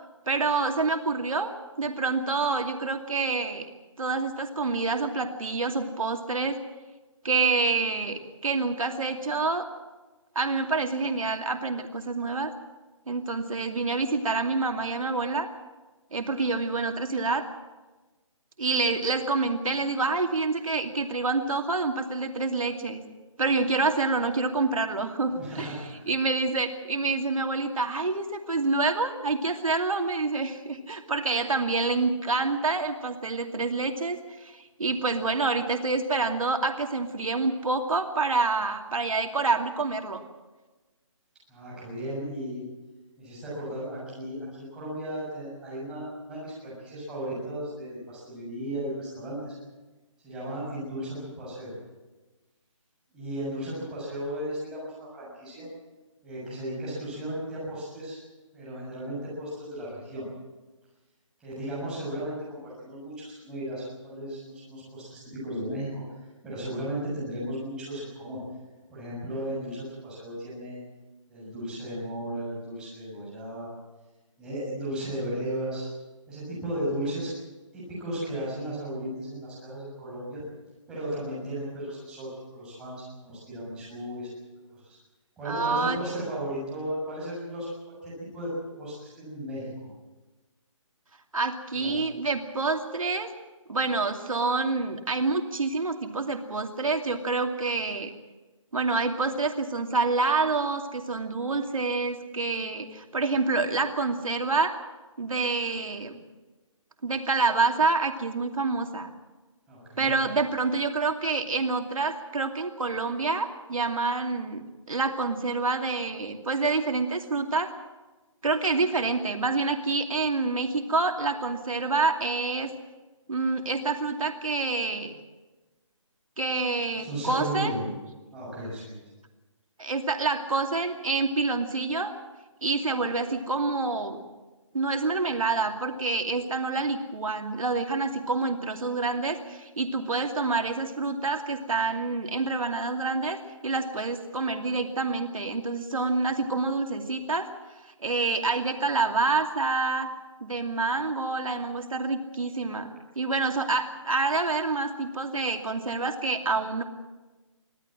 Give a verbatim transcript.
pero se me ocurrió, de pronto yo creo que todas estas comidas o platillos o postres que, que nunca has hecho, a mí me parece genial aprender cosas nuevas. Entonces vine a visitar a mi mamá y a mi abuela, eh, porque yo vivo en otra ciudad, y le, les comenté, les digo, ay, fíjense que, que traigo antojo de un pastel de tres leches, pero yo quiero hacerlo, no quiero comprarlo. Y me dice, y me dice mi abuelita, ay, dice, pues luego hay que hacerlo, me dice, porque a ella también le encanta el pastel de tres leches. Y pues bueno, ahorita estoy esperando a que se enfríe un poco para, para ya decorarlo y comerlo. Ah, qué bien. Y me hiciste acordar, aquí, aquí en Colombia te- hay una, una de mis franquicias favoritas de, de pastelería y restaurantes. Se llama Endulza tu Paseo. Y Endulza tu Paseo es, digamos, una franquicia eh, que se dedica exclusivamente a postres, pero generalmente postres de la región, que digamos seguramente compartimos muchos. Tú me dirás cuáles no son los postres típicos de México, pero seguramente tendremos muchos en común. Por ejemplo, en Dulce tu Paseo tiene el dulce de mora, el dulce de guayaba, eh, dulce de brevas, ese tipo de dulces típicos que hacen las abuelitas en las casas en Colombia, pero también tienen pues los exóticos, los fancy, como los tiramisú, ese tipo de cosas. ¿Cuál, cuál es tu Ay, postre favorito? ¿Cuál es el- los, ¿Qué tipo de postres tienen en México? aquí de postres, bueno, son, hay muchísimos tipos de postres. Yo creo que, bueno, hay postres que son salados, que son dulces, que, por ejemplo, la conserva de, de calabaza aquí es muy famosa. Ok. Pero de pronto yo creo que en otras, creo que en Colombia llaman la conserva de, pues de diferentes frutas. Creo que es diferente. Más bien aquí en México la conserva es mm, esta fruta que, Es un que cocen, segundillo. Ah, ok, sí, sí. esta, la cocen en piloncillo y se vuelve así como, no es mermelada porque esta no la licúan, lo dejan así como en trozos grandes y tú puedes tomar esas frutas que están en rebanadas grandes y las puedes comer directamente. Entonces son así como dulcecitas. Eh, hay de calabaza, de mango, la de mango está riquísima. Y bueno, so- ha, ha de haber más tipos de conservas que aún no.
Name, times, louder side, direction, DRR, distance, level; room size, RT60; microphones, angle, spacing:
voice 1, 0.3-1.5 1.8-3.7 4.0-6.6 7.2-9.7 10.3-12.5 13.1-15.5 16.1-17.4 18.6-23.0 23.4-25.8 26.1-40.2 85.4-86.0 91.3-93.3 93.7-98.1 98.7-104.7 105.2-106.2 107.0-109.1 110.0-117.7 118.4-122.7 123.3-125.1 126.4-127.7 129.8-132.1 132.6-134.2 134.7-143.4 143.6-147.5 148.0-150.1 150.4-152.9 153.2-156.8, right 3 dB, 85° right, 5 dB, 2.6 m, -27 dB
voice 2, 25.3-26.0 41.5-42.6 43.2-49.5 50.2-51.7 53.1-55.7 56.2-58.2 58.5-60.3 61.4-68.4 68.9-70.8 71.3-73.7 74.4-75.9 76.3-77.3 77.7-80.4 80.9-84.3 84.7-85.0 85.4-87.7 88.0-89.9 91.7-92.0 109.7-110.1 126.9-127.9 128.3-129.0, right 1 dB, 5° right, -7 dB, 6.9 m, -35 dB
24.5 x 16.5 x 7.7 m, 1.2 s
hypercardioid pair, 175°, 17 cm